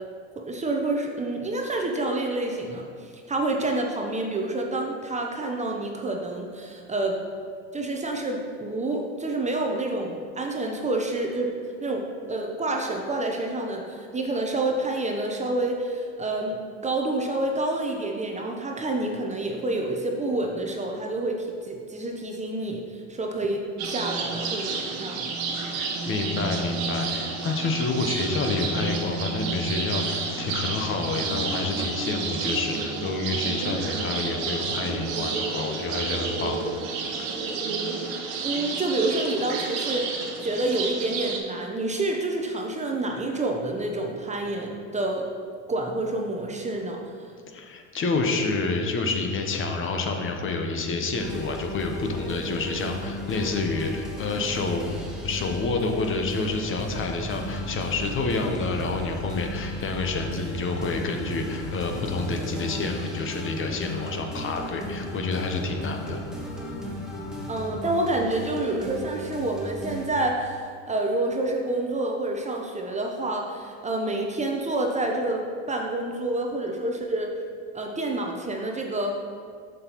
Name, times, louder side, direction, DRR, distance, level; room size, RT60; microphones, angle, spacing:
voice 1, 0.4-7.3 7.7-11.5 11.8-25.3 38.4-40.1 40.4-45.3 45.7-47.0 67.5-77.3 77.7-79.2, right 2 dB, 20° right, 1 dB, 0.7 m, -28 dB
sound 1, 23.8-41.4, right 4 dB, 70° right, 1.1 m, -30 dB
voice 2, 25.8-36.6 47.5-54.9 55.2-66.2, left 3 dB, 35° left, 4 dB, 0.8 m, -28 dB
sound 2, 51.1-70.1, equal, ahead, 1.1 m, -36 dB
sound 3, 57.1-67.8, left 2 dB, 80° left, 1.3 m, -41 dB
7.5 x 6.1 x 2.9 m, 2.1 s
hypercardioid pair, 90°, 37 cm